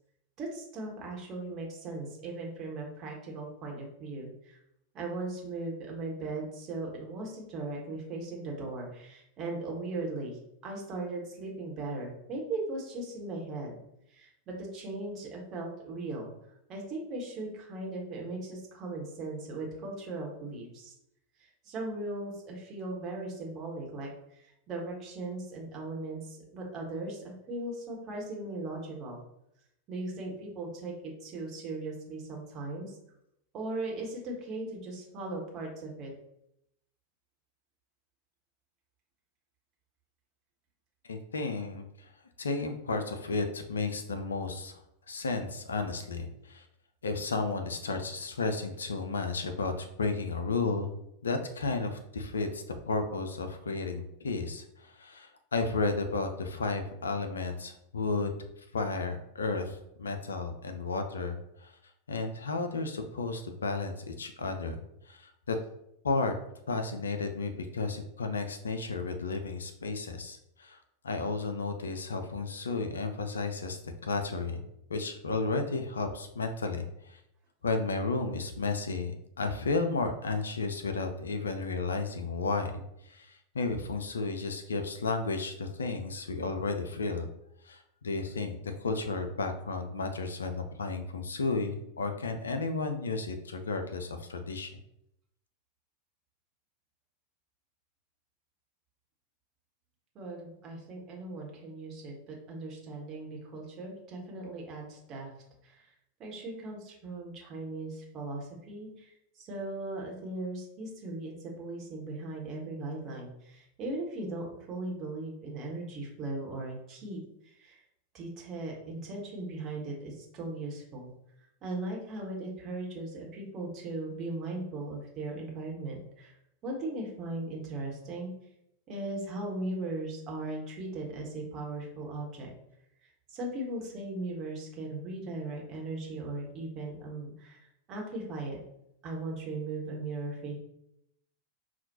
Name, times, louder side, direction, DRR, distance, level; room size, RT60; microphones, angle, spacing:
voice 1, 0.4-4.6 4.9-10.4 10.6-13.8 14.1-16.3 16.7-20.9 21.6-24.1 24.7-29.2 29.9-32.9 33.5-36.1 100.1-105.3 105.6-105.9 106.2-117.2 117.6-117.8 118.1-121.1 121.6-126.3 126.6-128.3 128.9-132.5 133.3-137.6 137.9-138.6 139.0-140.6, right 2 dB, 35° right, -1 dB, 1.1 m, -38 dB
voice 2, 41.1-42.1 42.4-44.8 45.1-46.6 47.0-51.0 51.2-58.3 58.7-61.7 62.1-64.8 65.1-65.6 66.0-66.3 66.7-70.8 71.0-74.6 74.9-77.2 77.6-79.1 79.4-87.3 87.7-94.7, left 3 dB, 70° left, 7 dB, 0.4 m, -33 dB
5.7 x 2.4 x 2.7 m, 0.79 s
figure-of-eight pair, 90°, 0 cm